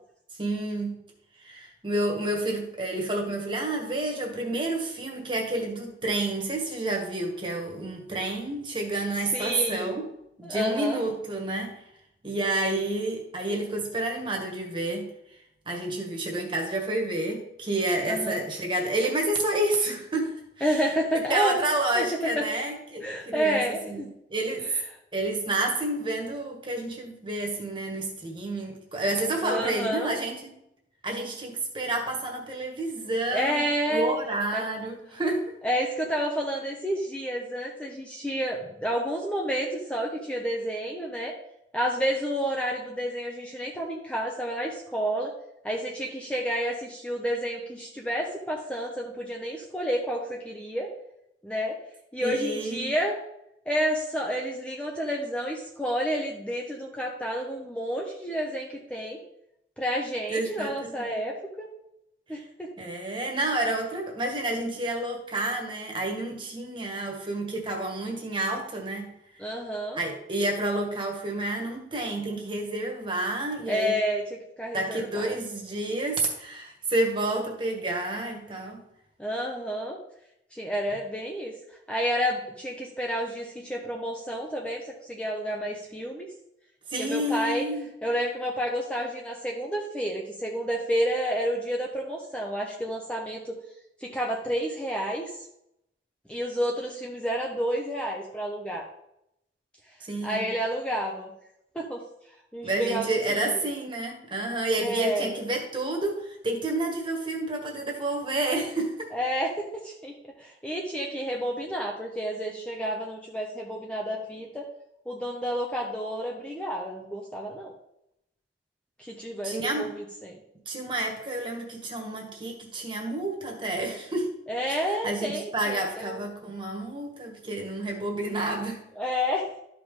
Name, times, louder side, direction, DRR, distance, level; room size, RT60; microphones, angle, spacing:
voice 1, 0.4-1.0 1.4-10.0 10.4-11.7 12.2-15.1 15.6-21.0 21.3-24.6 25.1-30.3 31.0-33.6 33.9-35.5 52.2-52.9 60.3-61.2 62.3-62.4 62.8-69.1 69.9-74.0 74.7-78.8 86.9-87.9 100.0-100.5 102.6-109.1 119.4-119.9 120.6-124.3 124.7-128.8, right 2 dB, 30° right, 1 dB, 1.7 m, -29 dB
voice 2, 9.3-9.9 10.4-11.0 18.1-18.4 20.6-21.6 21.9-22.0 22.4-22.5 23.0-24.1 24.6-24.7 29.4-30.1 33.3-34.2 34.5-34.7 35.6-41.3 41.7-45.3 45.6-50.9 51.4-51.8 52.1-53.2 53.7-59.2 59.8-61.7 62.3-62.7 69.4-70.0 73.7-75.4 79.2-80.0 80.5-81.5 81.9-86.3 87.0-87.6 88.0-93.6 94.0-95.3 96.3-98.8 100.2-101.3 101.7-102.0 102.5-103.2 103.5-103.6 104.8-105.3 109.1-114.7 115.1-117.7 119.0-120.4 124.5-126.2 129.0-129.6, equal, 5° left, -1 dB, 0.9 m, -30 dB
12.5 x 5.1 x 3.7 m, 0.80 s
head